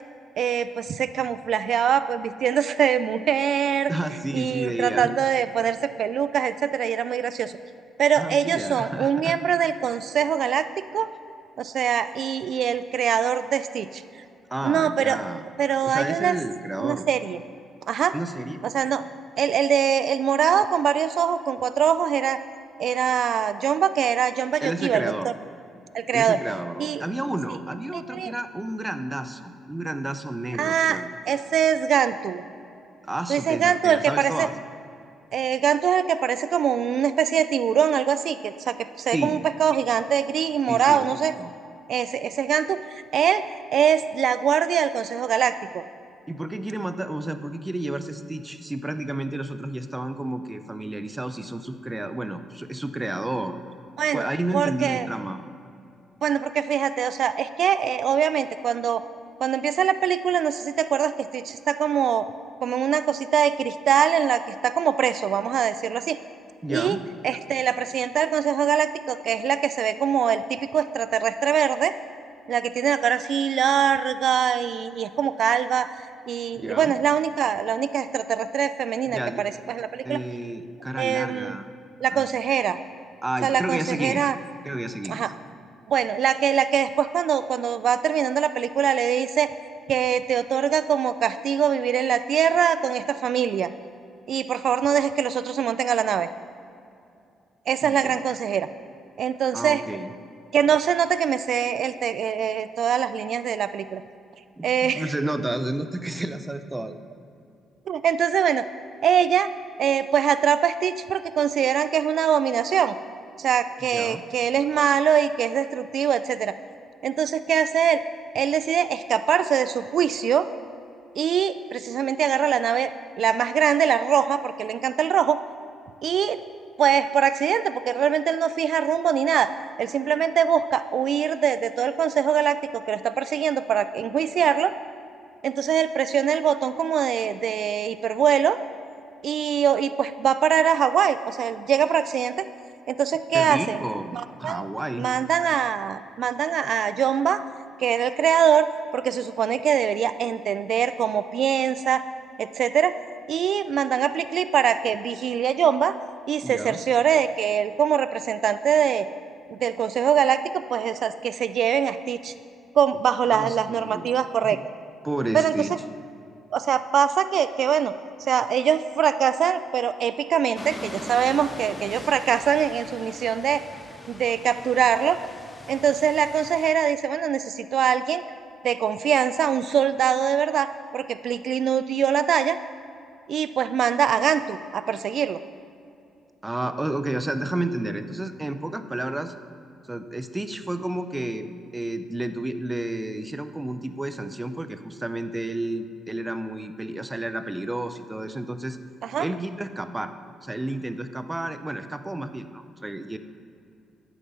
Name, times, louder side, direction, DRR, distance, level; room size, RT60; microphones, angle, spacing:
voice 1, 0.4-3.9 4.3-7.5 8.0-10.7 10.9-11.1 11.6-14.0 14.6-15.2 15.6-16.4 16.8-17.4 17.9-18.1 18.7-19.0 19.4-22.4 22.8-25.3 25.9-26.4 26.8-27.0 27.9-28.3 30.6-32.4 33.3-34.5 35.3-41.3 41.9-43.4 43.7-45.8 54.0-54.3 54.5-55.1 56.2-59.0 59.4-62.3 62.6-66.2 66.7-67.0 67.2-71.9 72.5-80.2 81.0-81.6 82.0-82.8 83.4-84.4 85.1-85.3 85.9-89.5 89.9-93.7 94.3-96.3 97.7-98.7 99.2-99.8 100.5-104.0 104.6-105.1 107.9-108.6 109.0-109.5 109.8-113.0 113.4-116.5 117.0-118.0 118.3-120.5 121.2-122.9 123.2-125.4 126.0-126.4 126.8-129.5 129.8-134.7 135.4-138.6 139.2-142.5 142.9-143.8 144.1-144.7 145.0-147.4 147.8-152.0 152.4-152.9 153.3-155.9 156.3-159.1 159.5-162.3 162.8-164.6 165.3-165.5 166.5-167.9 168.2-173.6 174.1-175.2 175.7-178.2 178.6-182.6 183.3-185.4 199.0-199.3, right 8 dB, 65° right, 13 dB, 0.3 m, -23 dB
voice 2, 3.9-5.1 8.2-9.4 14.5-15.5 15.8-17.0 18.1-18.6 24.6-25.3 26.1-31.1 33.0-34.5 39.1-39.4 40.7-41.1 41.4-41.5 46.3-53.6 54.1-55.4 66.6-67.0 76.6-76.9 79.1-79.4 80.0-81.7 82.1-82.3 83.2-84.2 84.6-85.2 97.8-98.2 99.5-100.1 104.6-107.0 113.9-114.2 143.3-145.1 156.4-156.8 163.3-164.1 164.4-164.6 165.0-165.7 186.4-189.3 189.9-198.8 199.2-200.1 200.4-203.2, right 1 dB, 15° right, 10 dB, 0.6 m, -31 dB
sound 1, 170.6-176.7, left 2 dB, 20° left, 0.7 m, -41 dB
9.3 x 7.0 x 5.6 m, 2.5 s
cardioid pair, 90°, 0 cm